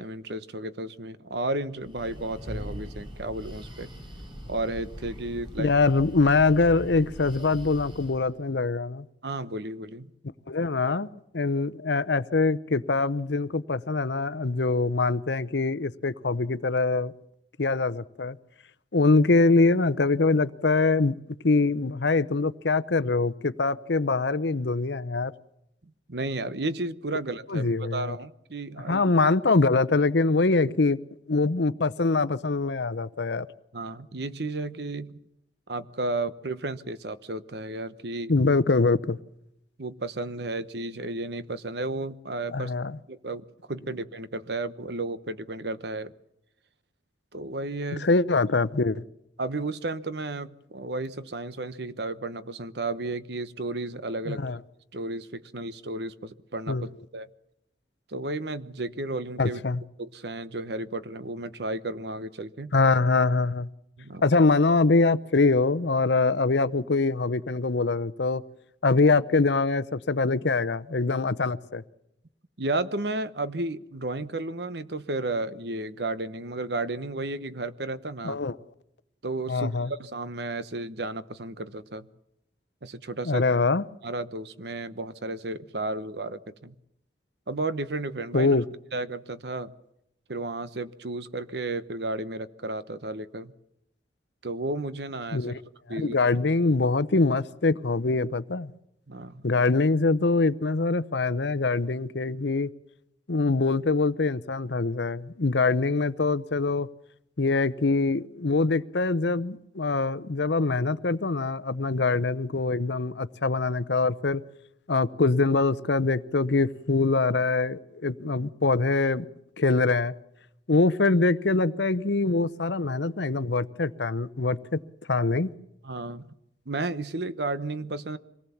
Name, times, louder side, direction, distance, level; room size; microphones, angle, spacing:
voice 1, 0.0-3.9 4.5-5.7 9.2-10.1 26.1-29.0 33.7-35.2 35.7-38.3 39.8-42.7 43.1-46.1 47.3-48.1 49.4-54.5 54.9-56.8 57.1-57.3 58.1-59.6 60.0-62.7 64.0-64.2 72.6-78.4 79.2-82.1 82.8-83.4 84.0-86.7 87.5-88.5 88.9-89.7 90.3-93.5 94.4-95.6 95.9-96.2 99.1-99.4 125.8-126.3 126.7-128.2, right 2 dB, 60° right, 1.1 m, -33 dB
Breathing, 1.7-8.3, equal, 25° right, 7.5 m, -41 dB
voice 2, 5.6-9.1 10.5-11.1 11.3-17.1 17.6-18.4 18.9-25.3 27.5-28.2 28.9-31.0 31.3-33.5 38.3-39.2 42.5-43.0 48.0-49.0 54.3-54.6 56.7-56.9 59.4-59.8 62.7-63.7 64.2-68.4 68.8-71.8 78.2-78.6 79.5-79.9 83.2-83.8 88.3-88.6 95.3-95.6 96.0-98.7 99.4-102.7 103.3-106.9 107.4-114.4 114.9-119.2 119.6-120.1 120.7-124.6 125.1-125.5, left 3 dB, 65° left, 0.8 m, -24 dB
25.5 x 18.5 x 7.1 m
head